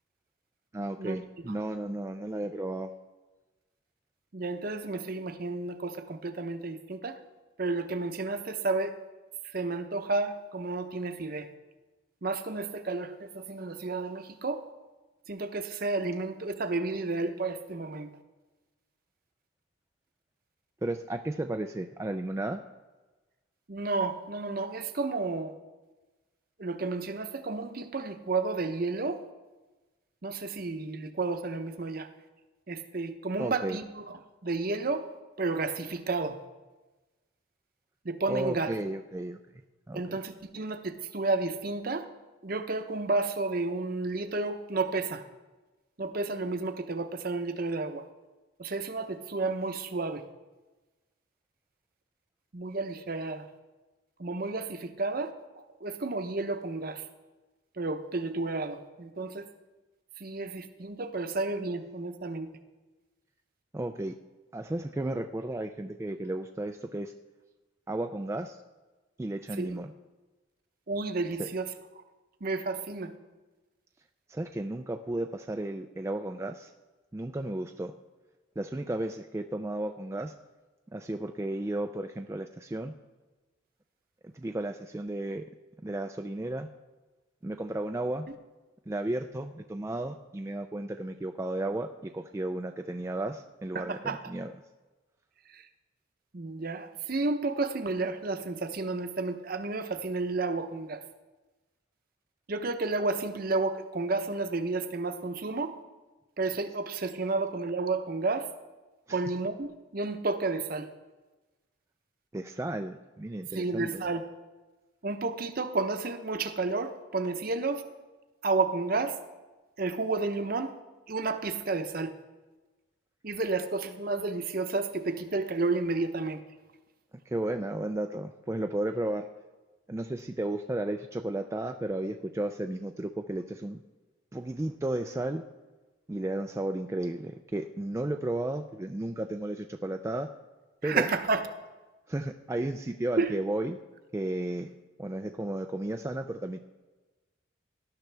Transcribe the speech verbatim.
Ah, ok. No, no. No, no, no, no la había probado. Ya entonces me estoy imaginando una cosa completamente distinta, pero lo que mencionaste, sabe, se me antoja como no tienes idea. Más con este calor que está haciendo en la Ciudad de México, siento que es ese alimento, esa bebida ideal para este momento. Pero es, ¿a qué se parece? ¿A la limonada? No, no, no, no, es como lo que mencionaste, como un tipo licuado de hielo. No sé si licuado es lo mismo ya. Este, como un Ok, batido de hielo, pero gasificado. Le ponen ok, gas. ok, ok, ok. Entonces sí tiene una textura distinta. Yo creo que un vaso de un litro no pesa. No pesa lo mismo que te va a pesar un litro de agua. O sea, es una textura muy suave, muy aligerada, como muy gasificada. Es como hielo con gas, pero triturado. Entonces, sí es distinto, pero sabe bien, honestamente. Ok. Ah, ¿sabes a qué me recuerda? Hay gente que, que le gusta esto que es agua con gas y le echan Sí. limón. Uy, Se- delicioso. Me fascina. ¿Sabes que nunca pude pasar el, el agua con gas? Nunca me gustó. Las únicas veces que he tomado agua con gas ha sido porque he ido, por ejemplo, a la estación, eh, típico a la estación de, de la gasolinera, me he comprado un agua, la he abierto, he tomado y me he dado cuenta que me he equivocado de agua y he cogido una que tenía gas en lugar de la que no tenía gas. Ya, sí, un poco similar la sensación, honestamente. A mí me fascina el agua con gas. Yo creo que el agua simple y el agua con gas son las bebidas que más consumo, pero soy obsesionado con el agua con gas, con limón y un toque de sal. De sal, mira, Sí, de interesante. sal. Un poquito, cuando hace mucho calor, pones hielos, agua con gas, el jugo de limón y una pizca de sal. Y es de las cosas más deliciosas que te quita el calor inmediatamente. Qué buena, buen dato. Pues lo podré probar. No sé si te gusta la leche chocolatada, pero había escuchado ese mismo truco que le echas un poquitito de sal y le da un sabor increíble. Que no lo he probado porque nunca tengo leche chocolatada, pero hay un sitio al que voy que, bueno, es de como de comida sana, pero también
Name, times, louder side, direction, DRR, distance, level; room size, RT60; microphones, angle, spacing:
voice 1, 0.7-2.9 20.8-22.6 33.4-33.8 38.3-39.4 39.9-40.2 63.7-64.2 64.5-67.1 67.9-68.6 69.2-69.9 74.3-76.7 77.1-77.9 78.6-80.3 80.9-82.9 84.2-85.5 85.8-86.7 87.4-88.3 88.9-94.5 109.1-109.2 112.3-114.0 127.3-129.3 129.9-133.8 134.3-135.4 136.1-140.3 140.8-141.1 142.1-143.8 144.1-144.7 145.0-146.6, right 1 dB, 15° right, 5 dB, 0.3 m, -33 dB
voice 2, 4.3-7.2 7.6-8.9 9.5-11.5 12.2-14.6 15.3-18.1 23.7-25.5 26.6-29.2 30.2-32.1 32.7-34.2 34.4-35.1 35.4-36.4 38.0-38.7 39.9-42.1 42.4-45.2 46.0-48.0 48.6-50.2 52.5-53.5 54.2-57.1 57.8-59.5 60.2-62.5 69.6-69.8 70.9-71.7 72.4-73.1 93.7-94.2 95.5-95.7 96.3-101.0 102.5-105.7 106.4-108.5 109.1-110.9 113.5-114.2 115.0-117.8 118.4-119.2 119.8-120.7 121.1-122.1 123.2-126.4 140.8-141.4 143.2-143.3, right 3 dB, 45° right, 8 dB, 0.8 m, -31 dB
18.0 x 11.5 x 3.4 m, 1.2 s
head